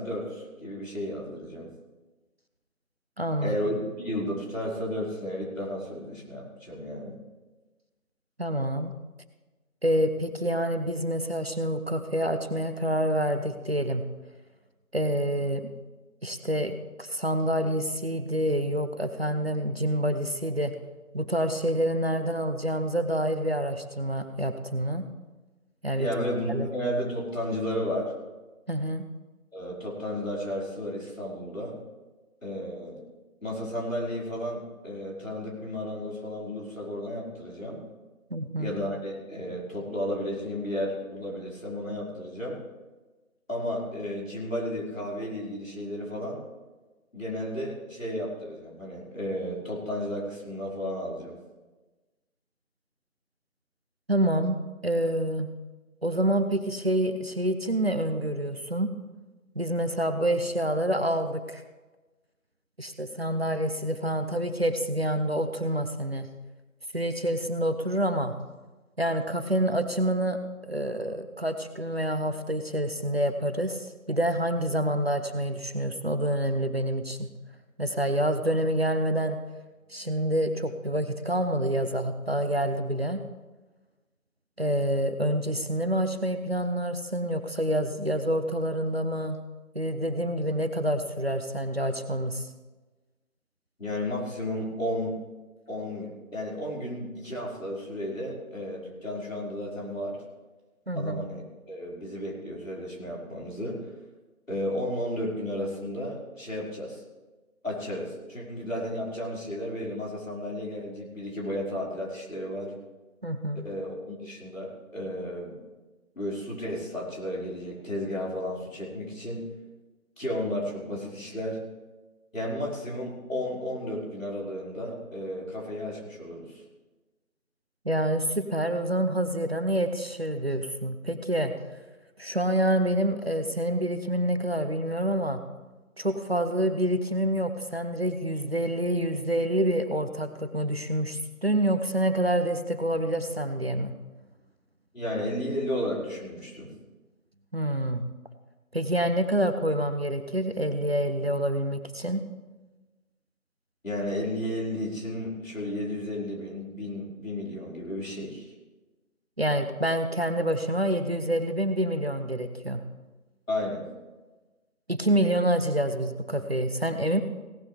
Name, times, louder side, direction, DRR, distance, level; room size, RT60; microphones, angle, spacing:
voice 1, 0.0-1.7 3.4-7.2 26.0-28.1 29.5-31.7 32.4-33.0 33.4-37.8 38.6-42.6 43.5-46.4 47.1-51.4 93.8-95.1 95.7-100.2 100.9-101.4 101.7-103.9 104.5-107.0 107.6-112.7 113.6-115.5 116.1-119.4 120.2-121.6 122.3-126.6 144.9-146.7 153.8-158.5 163.5-163.9, left 1 dB, 65° left, -4 dB, 5.0 m, -33 dB
voice 2, 3.2-3.5 8.4-8.9 9.8-14.0 14.9-15.7 16.2-20.7 21.1-25.1 25.8-26.1 26.5-26.7 28.7-29.1 38.3-38.7 54.1-55.5 56.0-58.9 59.5-61.6 62.8-66.3 66.9-68.4 69.0-70.4 70.7-77.3 77.8-79.4 79.9-83.2 84.6-89.4 89.7-92.5 100.9-101.2 113.2-113.6 127.8-131.6 132.2-135.4 136.0-143.9 147.5-148.1 148.7-152.2 159.4-162.8 164.9-167.2, right 1 dB, 45° right, 8 dB, 0.8 m, -27 dB
17.5 x 12.0 x 3.4 m, 1.2 s
figure-of-eight pair, 175°, 42 cm